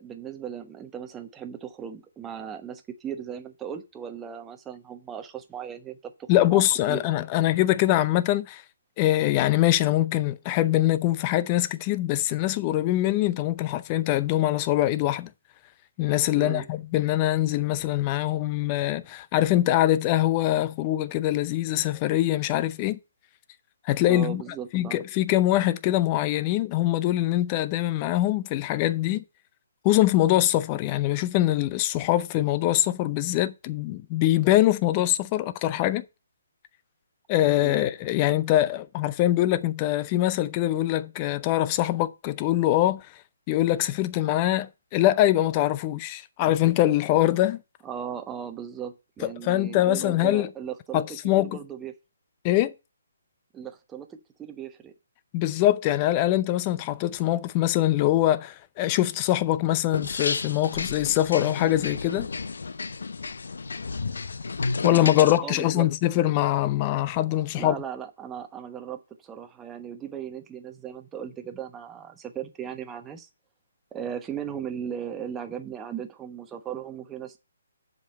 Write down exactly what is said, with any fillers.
بالنسبة لما انت مثلا تحب تخرج مع ناس كتير زي ما انت قلت، ولا مثلا هم اشخاص معينين انت لا، بتخرج بص، معاهم انا بيهم؟ انا أنا كده كده عامه. آه، يعني ماشي، انا ممكن احب ان يكون في حياتي ناس كتير، بس الناس القريبين مني انت ممكن حرفيا تعدهم على صوابع ايد واحده. الناس اللي انا امم. احب ان انا انزل مثلا معاهم، آه، عارف انت، قعده قهوه، خروجه كده لذيذه، سفريه، مش عارف ايه. هتلاقي اللي اه هو بالظبط في ك... فاهم. في كام واحد كده معينين هم دول ان انت دايما معاهم في الحاجات دي. خصوصا في موضوع السفر، يعني بشوف ان الصحاب في موضوع السفر بالذات بيبانوا في موضوع السفر اكتر حاجه. آه، امم. يعني انت حرفيا بيقول لك، انت في مثل كده بيقول لك، آه، تعرف صاحبك تقول له اه، يقول لك سافرت معاه لا يبقى ما تعرفوش. عارف انت الحوار ده؟ اه اه بالظبط، ف- فانت يعني زي ما مثلا قلت هل الاختلاط اتحطيت في الكتير موقف؟ برضو بيفرق. ايه؟ الاختلاط الكتير بيفرق. بالظبط، يعني هل, هل انت مثلا اتحطيت في موقف مثلا اللي هو شفت صاحبك مثلا في في موقف زي السفر او حاجة زي كده، ولا ما اه جربتش اصلا بالظبط. تسافر مع مع حد من لا صحابك؟ لا لا، انا انا جربت بصراحة يعني، ودي بينت لي ناس زي ما انت قلت كده. انا سافرت يعني مع ناس، آه، في منهم اللي اللي عجبني قعدتهم وسفرهم، وفي ناس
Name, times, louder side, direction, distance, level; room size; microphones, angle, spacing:
voice 1, 0.0-6.6 6.9-7.0 16.3-16.7 24.1-25.0 37.5-37.9 47.8-51.1 51.4-51.9 53.5-54.9 64.8-65.9 67.5-73.3 73.9-77.4, right 8 dB, 15° right, 1.0 m, -37 dB
voice 2, 6.3-8.6 9.0-15.3 16.0-23.0 23.9-24.4 24.7-29.2 29.8-36.0 37.3-43.1 43.5-47.6 49.2-50.5 50.9-51.6 52.4-52.7 55.3-62.3 64.8-67.8, left 14 dB, 30° left, 0.6 m, -23 dB
sound 1, 59.9-65.4, left 4 dB, 75° left, 0.6 m, -32 dB
7.3 x 5.4 x 5.6 m
hypercardioid pair, 145°, 0 cm